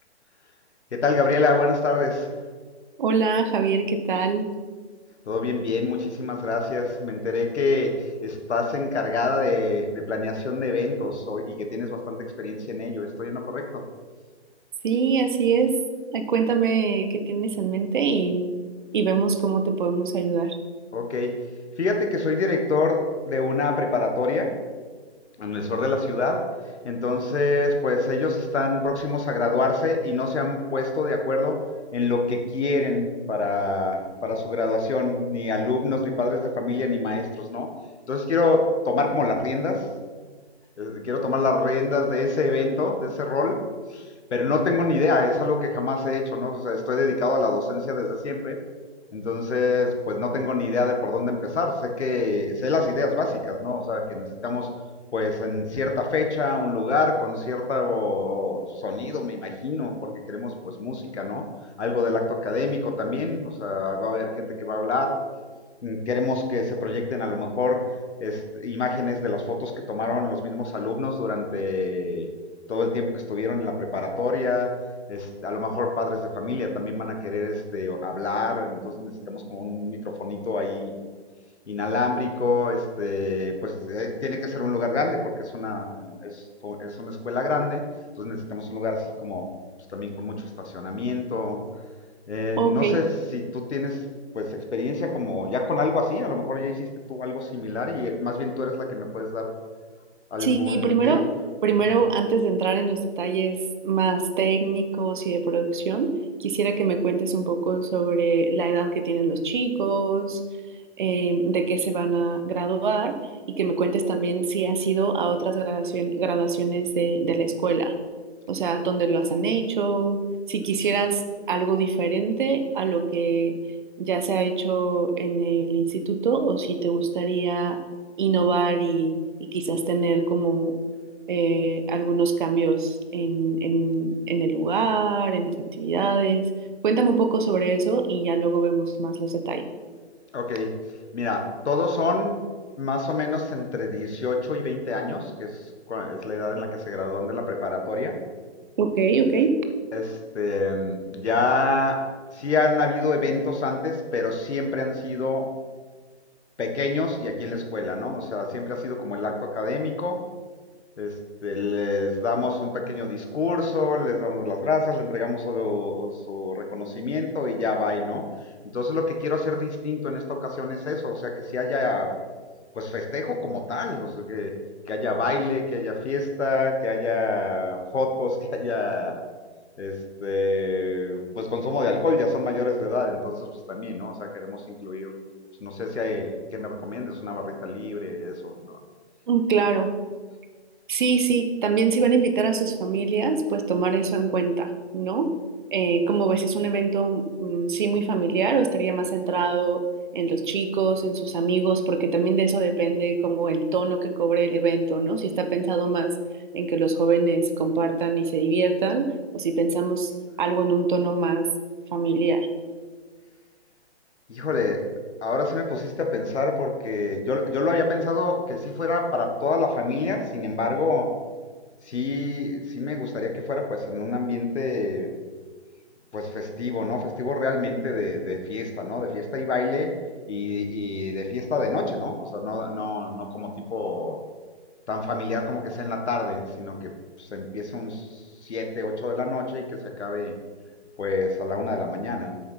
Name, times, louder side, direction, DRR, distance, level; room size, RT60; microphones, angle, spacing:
voice 1, 0.9-2.3 5.3-13.8 20.9-21.5 21.8-24.6 25.4-37.7 38.1-39.9 40.8-48.6 49.1-54.7 55.1-61.4 61.8-65.2 65.8-72.3 72.7-80.9 81.7-87.9 88.2-89.5 89.9-91.6 92.3-94.0 94.3-99.5 100.3-101.2 101.9-102.0 140.3-142.5 142.8-148.2 149.9-155.5 156.6-160.2 161.0-168.2 168.7-172.1 172.7-174.5 174.9-179.2 179.8-185.1 185.6-188.8 214.3-214.9 215.2-221.1 221.8-225.1 226.1-230.0 230.3-234.2 234.9-236.9 237.2-240.3 241.0-242.3, left 3 dB, 80° left, 3 dB, 1.7 m, -26 dB
voice 2, 3.0-4.4 14.8-15.7 16.1-18.5 18.9-20.6 92.6-93.0 100.4-101.2 101.6-103.6 103.8-106.1 106.4-110.4 111.0-113.2 113.5-117.9 118.5-120.2 120.5-121.2 121.5-123.6 124.0-127.8 128.2-129.1 129.5-130.8 131.3-136.4 136.8-139.6 148.8-149.5 189.3-189.9 190.9-195.3 195.7-199.8 200.1-206.1 206.5-209.1 209.3-210.1 210.4-211.5 211.9-212.5, right 5 dB, 45° right, 8 dB, 1.0 m, -23 dB
8.5 x 6.7 x 5.7 m, 1.4 s
hypercardioid pair, 165°, 34 cm